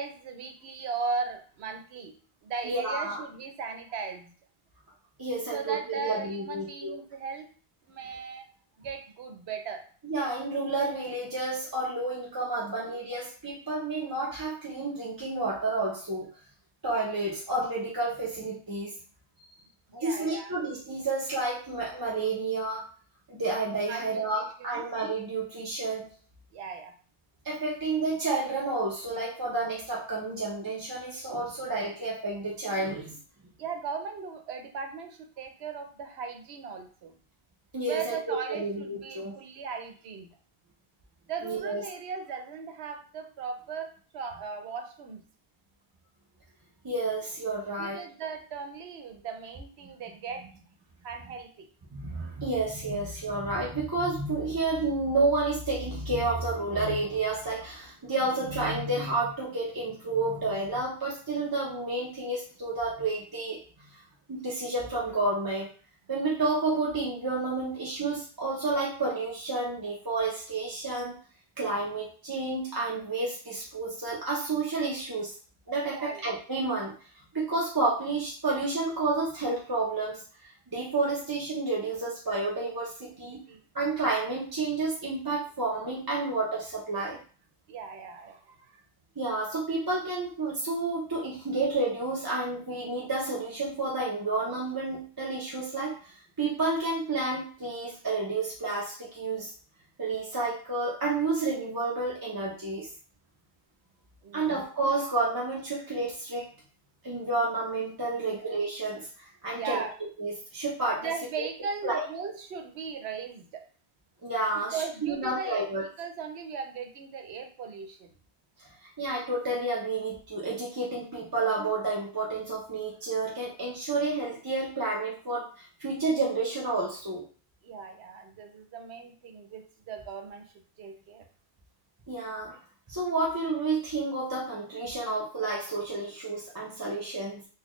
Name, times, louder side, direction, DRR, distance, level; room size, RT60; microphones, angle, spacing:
voice 1, 0.0-2.1 2.4-4.3 5.5-7.5 7.9-8.5 8.8-9.8 13.1-13.2 20.0-20.5 23.9-24.9 26.5-26.9 33.6-37.1 37.9-40.3 41.3-45.2 47.8-50.4 51.0-51.7 75.9-76.2 83.5-83.6 87.7-88.8 104.2-104.6 108.1-108.4 109.5-109.9 111.0-113.6 114.5-118.1 127.6-130.5 130.8-131.3, right 5 dB, 80° right, 5 dB, 0.9 m, -38 dB
voice 2, 2.7-3.2 5.2-7.0 10.1-16.3 16.8-18.9 19.9-22.8 23.3-26.1 27.4-33.2 37.7-39.4 41.4-41.8 46.8-48.0 49.8-49.9 51.9-63.6 63.9-64.0 64.3-65.7 66.1-71.2 71.6-75.3 75.7-76.9 77.3-83.4 83.7-87.2 89.2-99.5 100.0-102.9 104.3-106.4 107.0-109.9 110.2-111.1 111.4-111.5 111.8-112.1 114.2-115.8 118.6-118.7 119.0-127.2 132.1-132.6 132.9-137.4, right 3 dB, 25° right, -5 dB, 0.5 m, -30 dB
4.1 x 2.3 x 3.0 m, 0.40 s
omnidirectional pair, 1.1 m